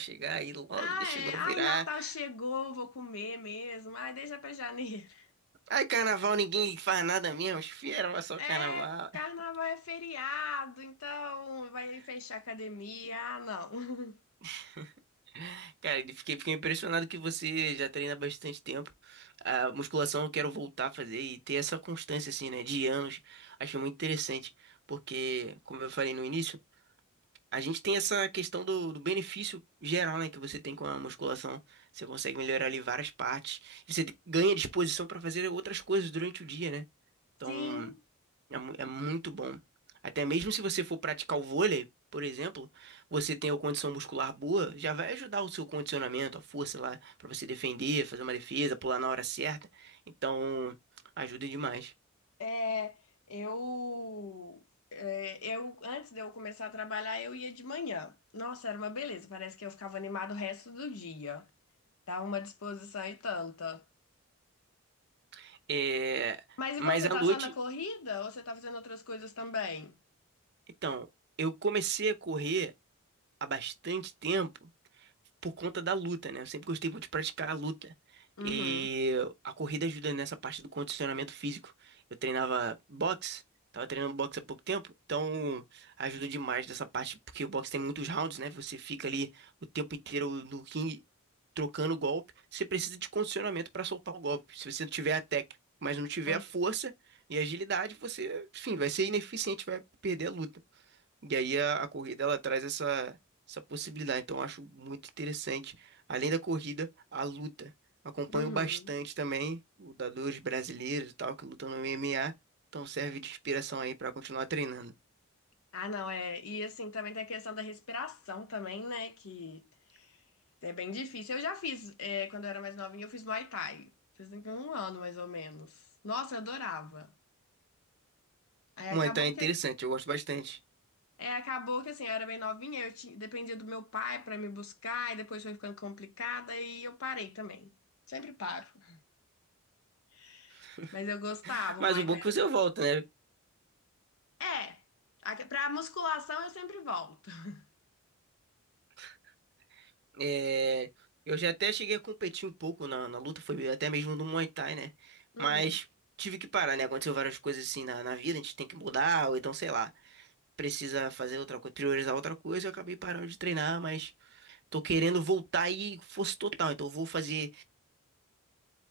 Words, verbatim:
chegar aí logo, ah, deixa é. eu virar. Ai, Natal chegou, vou comer mesmo. Ai, deixa pra janeiro. Ai, carnaval ninguém faz nada mesmo, espera só carnaval. É, carnaval é feriado, então vai fechar a academia, ah, não. Cara, fiquei, fiquei impressionado que você já treina há bastante tempo. A musculação eu quero voltar a fazer e ter essa constância, assim, né, de anos. Acho muito interessante, porque, como eu falei no início, a gente tem essa questão do, do benefício geral, né, que você tem com a musculação. Você consegue melhorar ali várias partes. E você ganha disposição para fazer outras coisas durante o dia, né? Então, é, é muito bom. Até mesmo se você for praticar o vôlei, por exemplo, você tem a condição muscular boa, já vai ajudar o seu condicionamento, a força lá, para você defender, fazer uma defesa, pular na hora certa. Então, ajuda demais. É, eu... É, eu, antes de eu começar a trabalhar, eu ia de manhã. Nossa, era uma beleza. Parece que eu ficava animado o resto do dia. Dava uma disposição e tanta. É, mas e mas você tá noite... só na corrida? Ou você tá fazendo outras coisas também? Então, eu comecei a correr há bastante tempo por conta da luta, né? Eu sempre gostei muito de praticar a luta. Uhum. E a corrida ajuda nessa parte do condicionamento físico. Eu treinava boxe. Tava treinando boxe há pouco tempo, então ajuda demais dessa parte, porque o boxe tem muitos rounds, né? Você fica ali o tempo inteiro no ringue trocando golpe. Você precisa de condicionamento para soltar o golpe. Se você não tiver a técnica, mas não tiver a força e a agilidade, você, enfim, vai ser ineficiente, vai perder a luta. E aí a, a corrida, ela traz essa, essa possibilidade. Então eu acho muito interessante. Além da corrida, a luta. Acompanho uhum. bastante também lutadores brasileiros e tal, que lutam no M M A. Então serve de inspiração aí pra continuar treinando. Ah, não, é. E assim, também tem a questão da respiração também, né? Que é bem difícil. Eu já fiz, é, quando eu era mais novinha, eu fiz Muay Thai. Fiz um ano, mais ou menos. Nossa, eu adorava. Aí, Muay Thai é interessante, que... eu gosto bastante. É, acabou que assim, eu era bem novinha, eu tinha... dependia do meu pai pra me buscar, e depois foi ficando complicada, e eu parei também. Sempre paro. Mas eu gostava. Mas o bom é que você volta, né? É. Pra musculação eu sempre volto. É, eu já até cheguei a competir um pouco na, na luta, foi até mesmo no Muay Thai, né? Uhum. Mas tive que parar, né? Aconteceu várias coisas assim na, na vida, a gente tem que mudar, ou então, sei lá, precisa fazer outra coisa, priorizar outra coisa, eu acabei parando de treinar, mas tô querendo voltar e fosse total, então eu vou fazer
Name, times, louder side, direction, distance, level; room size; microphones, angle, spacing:
voice 1, 0.0-1.8 5.7-9.1 14.4-14.9 15.3-26.6 27.5-36.8 37.4-37.9 38.5-39.6 40.2-41.9 42.1-50.7 51.2-51.9 65.3-66.4 66.8-67.5 70.8-71.1 71.4-72.7 73.4-74.7 75.4-82.0 82.2-83.4 83.7-91.0 91.6-92.2 92.5-95.4 95.8-96.9 97.3-100.5 101.2-103.2 103.5-107.7 108.0-112.3 112.7-114.9 128.9-130.6 140.5-141.0 141.4-143.0 149.0-149.2 149.8-149.9 150.2-150.9 151.3-155.8 156.2-160.3 160.6-167.6, right 4 dB, 50° right, 0.6 m, -33 dB
voice 2, 0.8-5.3 8.4-8.9 9.1-14.2 37.4-38.0 52.4-53.0 53.3-54.6 54.9-61.5 62.1-63.8 66.6-70.0 78.4-78.9 96.3-96.4 108.3-108.9 115.7-119.7 119.9-120.1 120.6-123.9 124.2-127.1 128.8-129.5 131.2-137.7 138.1-139.0 140.1-140.6 140.9-142.2 144.4-144.8 145.2-147.6 155.3-155.7, left 4 dB, 75° left, 0.8 m, -37 dB
4.1 x 3.5 x 3.2 m
head